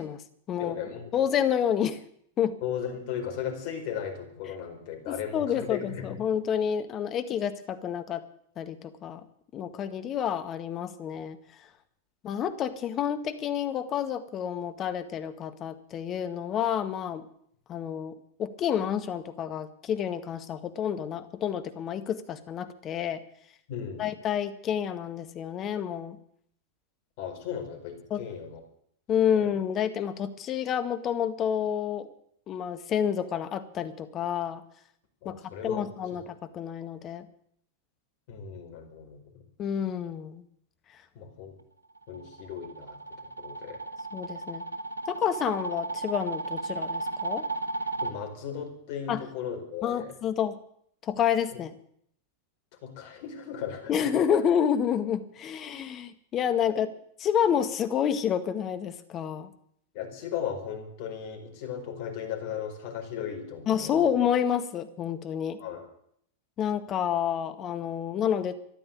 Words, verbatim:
てます。もう当然のように。当然というか、それがついてないところなんて誰もそうです、そうです。本当にあの駅が近くなかったりとかの限りはありますね。まあ、あと基本的にご家族を持たれてる方っていうのは、まあ、あの大きいマンションとかが桐生に関してはほとんどな、ほとんどっていうか、まあ、いくつかしかなくて、うん。大体一軒家なんですよね、もあ、そうなんだ。やっぱり一う。軒家が。うん、大体、まあ、土地がもともと、まあ、先祖からあったりとか、まあ、あ、買ってそれはもそんな高くないので、う。うん、なるほど。なるほうん、どまあ、本当に広いなってところで。そうですね。タカさんは千葉のどちらですか？松戸っていうとあ、ころで、松戸。都会ですね。都会なのかな。いや、なんか千葉もすごい広くないですか？いや、千葉は本当に一番都会と田舎の差が広いとあ、思います。そう思います、本当に。はなんか、あの、なので、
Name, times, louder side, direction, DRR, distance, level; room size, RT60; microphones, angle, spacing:
voice 1, 0.0-0.9 1.1-2.0 2.4-2.6 5.1-8.2 8.6-9.2 9.5-11.4 12.2-17.3 17.7-18.1 18.4-23.2 24.0-26.2 28.1-28.2 29.1-32.1 32.5-34.6 35.3-37.3 39.6-40.4 44.1-44.7 45.1-47.5 49.1-49.2 49.8-50.6 51.0-51.7 53.9-56.9 57.2-59.5 63.7-65.6 66.6-68.6, left 8 dB, 30° left, 10 dB, 1.8 m, -29 dB
voice 2, 0.6-1.3 2.6-6.2 23.7-24.1 27.2-28.6 29.3-29.4 35.2-35.9 38.3-39.4 41.1-41.6 42.1-43.8 48.0-50.1 52.8-54.4 56.7-56.8 59.9-64.2 65.6-65.9, left 8 dB, 45° left, 5 dB, 4.7 m, -36 dB
sound 1, 42.0-48.1, right 3 dB, 80° right, 1.9 m, -34 dB
14.0 x 11.0 x 9.1 m, 0.68 s
figure-of-eight pair, 90°, 0 cm